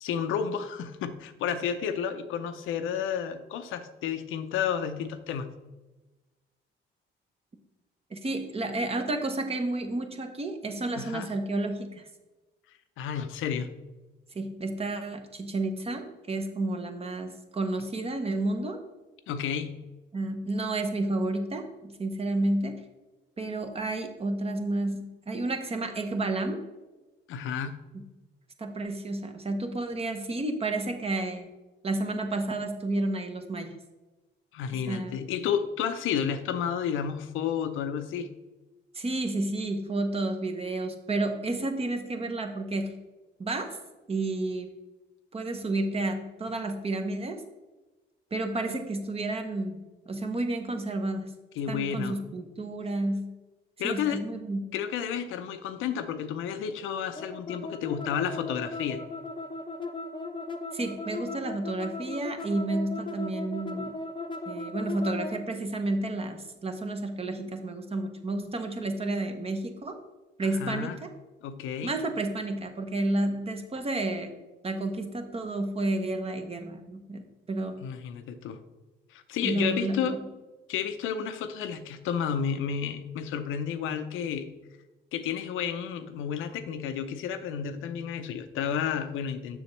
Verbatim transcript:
sin rumbo, por así decirlo, y conocer eh, cosas de distintos, de distintos temas. Sí, la, eh, otra cosa que hay muy, mucho aquí eh, son las zonas Ajá. arqueológicas. Ah, ¿en serio? Sí, está Chichen Itza, que es como la más conocida en el mundo. Ok. Ah, no es mi favorita, sinceramente, pero hay otras más. Hay una que se llama Ekbalam, Ajá. está preciosa. O sea, tú podrías ir y parece que la semana pasada estuvieron ahí los mayas. O Imagínate. sea, ¿Y tú, tú has ido, le has tomado, digamos, foto, algo así? sí, sí, sí, fotos, videos, pero esa tienes que verla porque vas y puedes subirte a todas las pirámides, pero parece que estuvieran, o sea, muy bien conservadas. Qué Están con sus bueno. pinturas. Sí, Creo que, está muy... de- creo que debes estar muy contenta porque tú me habías dicho hace algún tiempo que te gustaba la fotografía. Sí, me gusta la fotografía y me gusta también, eh, bueno, fotografiar precisamente las, las zonas arqueológicas, me gusta mucho. Me gusta mucho la historia de México, Ajá. prehispánica, Ok. más la prehispánica, porque la, después de la conquista todo fue guerra y guerra, ¿no? Eh, Pero Imagínate tú. Sí, yo, yo he lo, la- visto, yo he visto algunas fotos de las que has tomado. Me, me, me sorprende igual que, que tienes buen, como buena técnica. Yo quisiera aprender también a eso. Yo estaba, bueno, intentando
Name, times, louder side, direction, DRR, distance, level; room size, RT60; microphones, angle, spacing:
voice 1, 0.0-5.5 11.0-11.3 13.0-13.7 19.3-19.7 27.3-27.8 34.5-38.3 51.6-52.2 53.8-54.2 54.7-59.0 70.4-71.0 71.4-71.9 77.8-78.6 79.1-80.2 80.7-84.5 85.1-89.6, left 8 dB, 85° left, 9 dB, 0.6 m, -31 dB
voice 2, 8.1-12.0 14.3-18.8 20.1-22.8 23.4-26.6 27.9-28.0 28.6-31.5 31.8-33.7 34.9-35.2 38.9-42.9 43.4-43.8 44.1-44.7 45.3-47.4 48.3-51.3 51.7-53.3 53.8-54.6 60.7-63.9 64.5-70.0 70.4-71.1 71.8-74.3 74.6-77.8 79.4-80.2, right 2 dB, 30° right, 6 dB, 0.9 m, -31 dB
sound 1, 57.1-65.4, left 2 dB, 25° left, 0.7 m, -37 dB
6.9 x 6.2 x 3.2 m, 1.2 s
cardioid pair, 90°, 20 cm